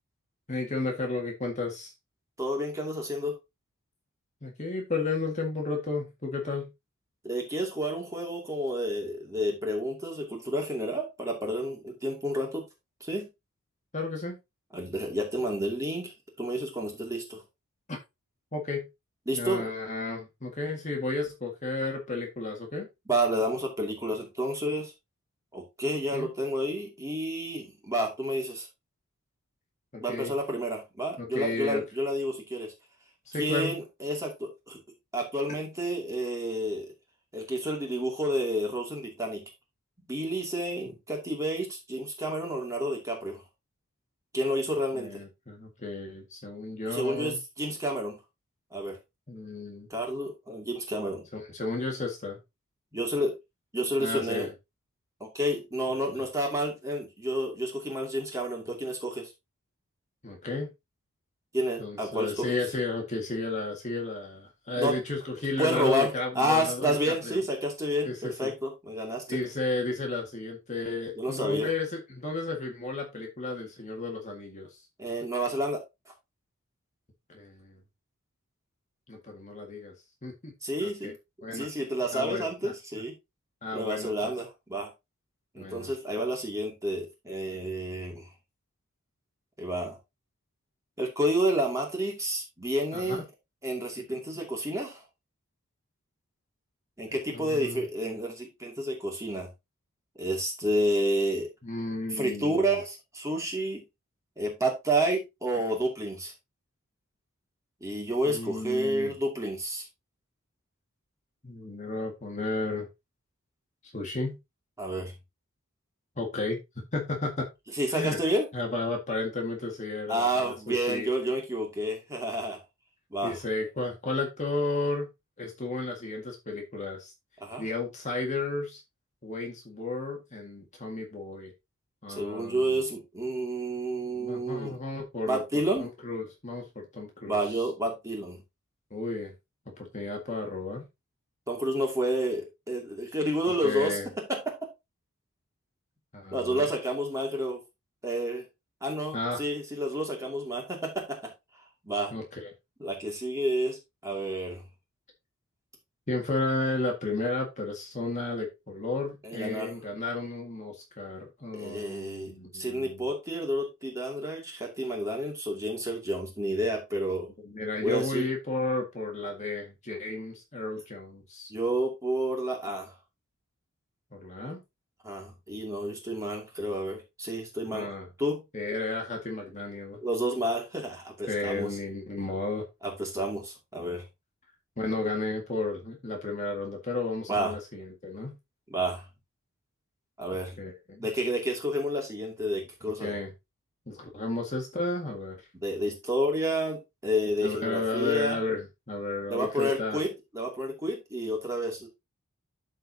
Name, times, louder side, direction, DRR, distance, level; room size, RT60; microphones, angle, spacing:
voice 1, 0.5-1.9 4.4-6.7 13.9-14.4 17.9-18.0 18.5-18.9 19.3-22.9 26.1-26.3 29.9-30.3 31.2-31.8 33.3-33.8 44.9-47.4 49.3-49.9 51.3-52.4 54.0-54.5 56.2-56.3 60.2-60.7 61.8-67.4 68.0-68.5 69.3-74.8 77.3-77.8 79.1-79.9 80.2-80.5 80.8-81.1 81.4-81.7 82.1-82.7 83.6-84.3 85.6-85.9 92.9-93.2 97.1-97.8 101.6-102.8 108.3-109.2 111.4-112.9 113.9-114.4 116.2-117.5 117.9-118.2 118.5-121.1 123.2-125.1 125.4-127.1 127.6-128.8 129.2-131.5 132.0-132.8 134.1-137.4 138.9-139.3 139.7-140.9 143.6-144.1 146.1-146.7 149.1-149.4 152.1-152.5 156.1-163.1 167.4-171.5 174.1-174.6 177.7-178.1 178.5-180.0 181.3-182.7 184.8-188.4 190.6-191.1 192.9-193.3 193.9-195.4 197.4-200.0, left 3 dB, 30° left, 2 dB, 1.8 m, -33 dB
voice 2, 2.4-3.3 7.2-12.6 13.0-13.3 14.7-16.1 16.4-17.4 19.3-19.7 23.1-24.9 25.5-28.7 30.0-32.7 33.4-34.8 35.1-36.9 37.3-39.4 40.1-43.4 44.3-45.2 46.9-48.2 48.7-49.0 49.9-51.2 52.9-53.3 53.7-54.5 55.2-59.3 61.5-62.5 64.8-65.0 65.6-68.1 68.4-69.4 71.2-71.7 75.0-75.8 80.6-81.1 81.5-83.1 83.7-84.9 85.5-88.3 89.6-90.0 91.0-93.2 93.6-95.0 97.0-99.5 100.2-101.5 102.1-103.8 104.4-106.3 107.8-109.9 114.8-115.1 117.7-118.5 120.1-122.6 123.1-123.4 127.4-127.6 132.1-134.8 135.3-135.9 137.3-138.4 141.5-144.0 144.3-144.6 146.3-147.6 148.0-148.4 148.8-151.3 151.8-152.1 152.8-153.8 154.0-154.6 159.2-159.7 161.5-167.3 167.8-168.3 171.5-172.9 175.0-177.9 178.2-178.4 180.0-181.8 182.8-184.0 187.3-187.5 188.7-189.0 190.2-190.6 191.0-193.2 195.6-198.4 199.3-200.1 200.3-201.9, right 1 dB, 15° right, 0 dB, 2.4 m, -30 dB
13.0 x 4.5 x 2.8 m, 0.23 s
head